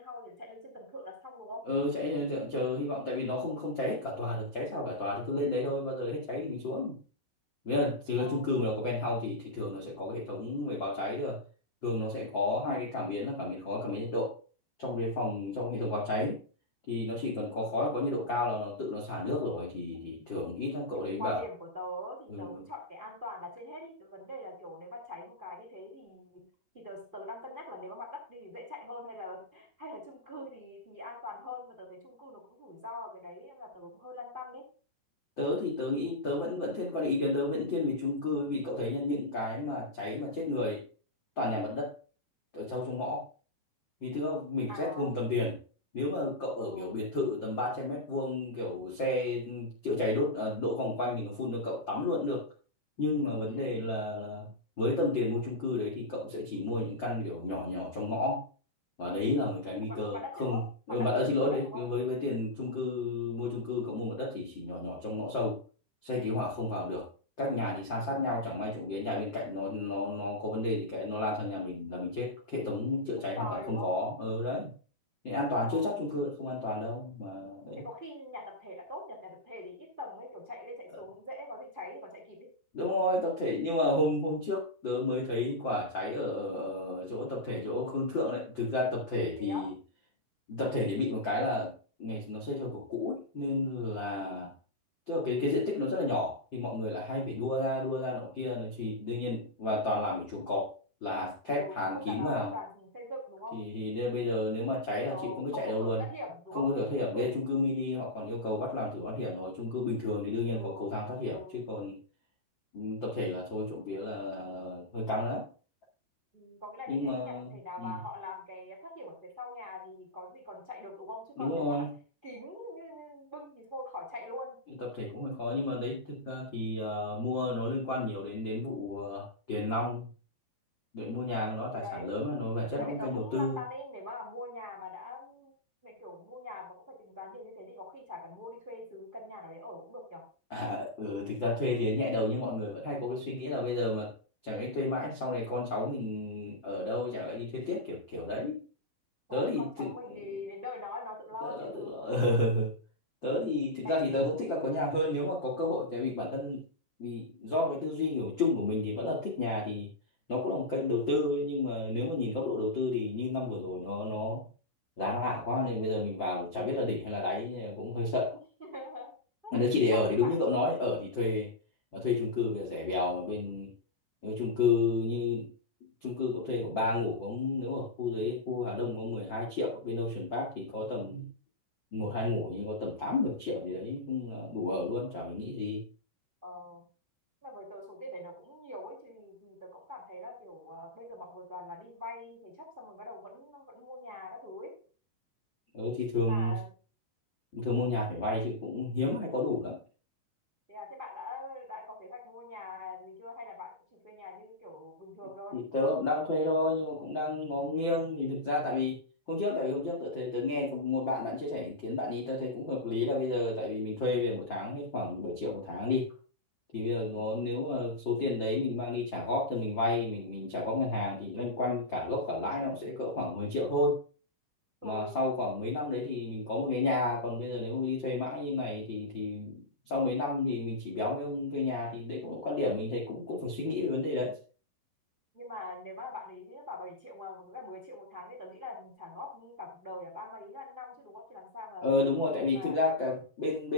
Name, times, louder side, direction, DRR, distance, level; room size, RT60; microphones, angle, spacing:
voice 1, 0.0-1.7 8.2-8.5 17.4-17.8 20.9-26.5 26.7-34.6 44.7-45.2 46.6-47.0 53.4-53.9 59.9-60.6 60.9-61.1 61.4-61.8 66.5-66.9 67.9-68.3 73.2-73.9 75.6-76.0 77.7-82.5 89.3-89.7 94.1-94.5 101.5-103.6 105.1-106.7 107.1-107.3 110.5-110.9 111.2-111.6 116.3-121.8 122.2-124.6 131.7-132.1 132.8-135.5 135.8-140.2 149.3-152.0 153.8-154.1 168.6-169.1 169.4-170.4 186.4-186.8 187.4-194.7 196.2-196.7 200.7-205.6 217.0-217.3 224.8-225.1 235.3-241.9 242.5-242.8, left 2 dB, 15° right, 2 dB, 2.2 m, -43 dB
voice 2, 1.7-7.0 7.6-11.4 11.8-14.3 14.8-16.4 16.9-21.4 22.3-22.6 35.4-40.8 41.4-41.9 42.5-43.2 44.0-45.6 45.9-52.4 53.0-54.5 54.8-58.4 59.0-60.6 60.9-65.6 66.0-67.1 67.4-74.7 75.2-77.8 82.7-89.7 90.5-91.7 92.0-94.5 95.1-100.7 101.0-102.5 103.5-106.0 106.5-112.0 112.7-115.5 116.9-118.0 121.4-121.9 124.8-130.1 130.9-133.6 140.5-144.1 144.4-148.6 149.3-149.9 151.4-152.7 153.2-156.6 157.0-159.9 160.3-164.5 165.0-168.3 169.5-171.5 171.9-173.7 174.2-175.5 176.0-181.3 181.9-185.8 195.7-196.6 197.5-199.8 205.5-209.0 209.3-216.1 216.7-224.0 224.8-234.4 241.8-243.7, left 2 dB, 45° left, -1 dB, 1.5 m, -32 dB
14.0 x 8.5 x 2.3 m, 0.37 s
omnidirectional pair, 5.8 m